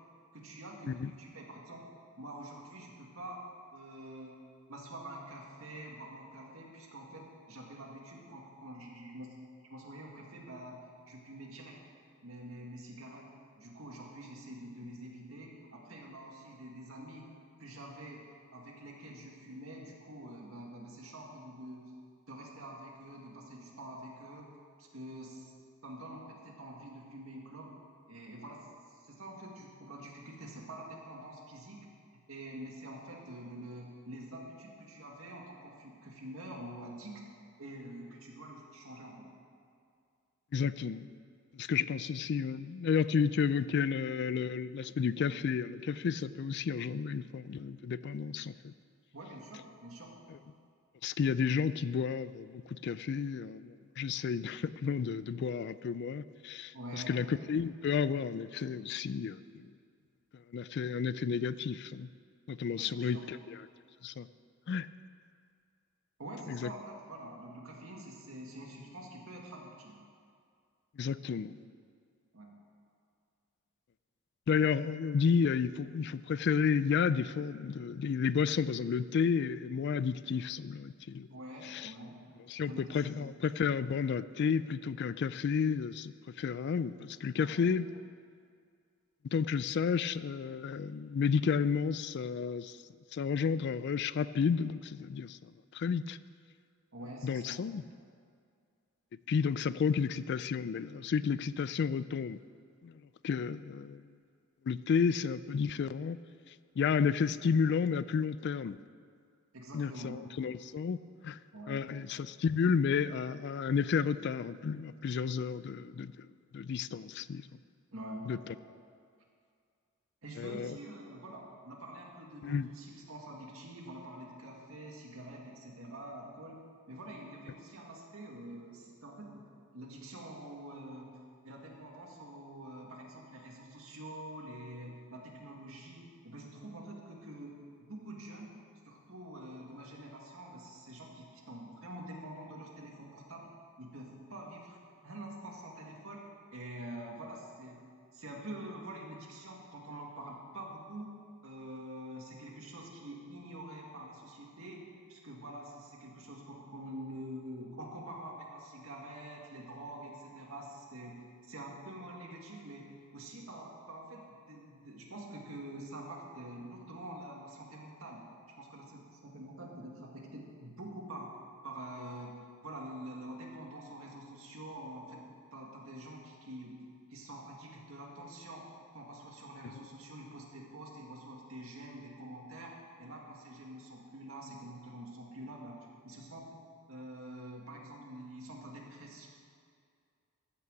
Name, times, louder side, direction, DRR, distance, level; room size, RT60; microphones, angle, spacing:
voice 1, 0.3-1.9 2.2-4.3 4.7-9.4 9.7-10.8 11.1-11.8 12.2-17.3 17.6-21.9 22.3-24.5 24.8-25.5 25.8-27.7 28.1-28.7 28.9-31.9 32.3-37.2 37.6-39.3 49.1-50.1 56.7-57.2 62.8-63.2 66.2-70.0 72.3-72.6 81.3-82.2 82.6-83.3 87.4-87.7 96.9-97.7 109.5-110.2 111.5-111.8 117.9-118.7 120.2-126.6 126.9-131.2 131.4-137.6 137.9-138.5 138.8-143.5 143.8-144.8 145.0-146.2 146.5-147.8 148.1-151.1 151.4-154.8 155.1-161.2 161.5-168.2 168.6-171.3 171.6-175.2 175.5-176.8 177.1-185.8 186.0-186.5 186.9-189.3, right 1 dB, 75° right, -1 dB, 2.0 m, -46 dB
voice 2, 40.5-41.1 41.5-48.7 50.3-50.4 51.0-59.7 60.3-62.1 62.5-63.7 64.0-64.3 64.7-64.9 66.5-66.7 71.0-71.6 74.5-81.3 81.6-81.9 82.5-87.9 89.3-92.8 93.1-96.2 97.2-97.8 99.3-102.4 102.8-104.0 104.7-106.2 106.5-108.8 109.7-111.0 111.2-111.4 111.7-116.3 116.5-117.5 118.3-118.5 120.4-120.8 122.4-122.7, left 6 dB, 55° left, 16 dB, 0.3 m, -32 dB
14.0 x 6.0 x 7.7 m, 2.2 s
head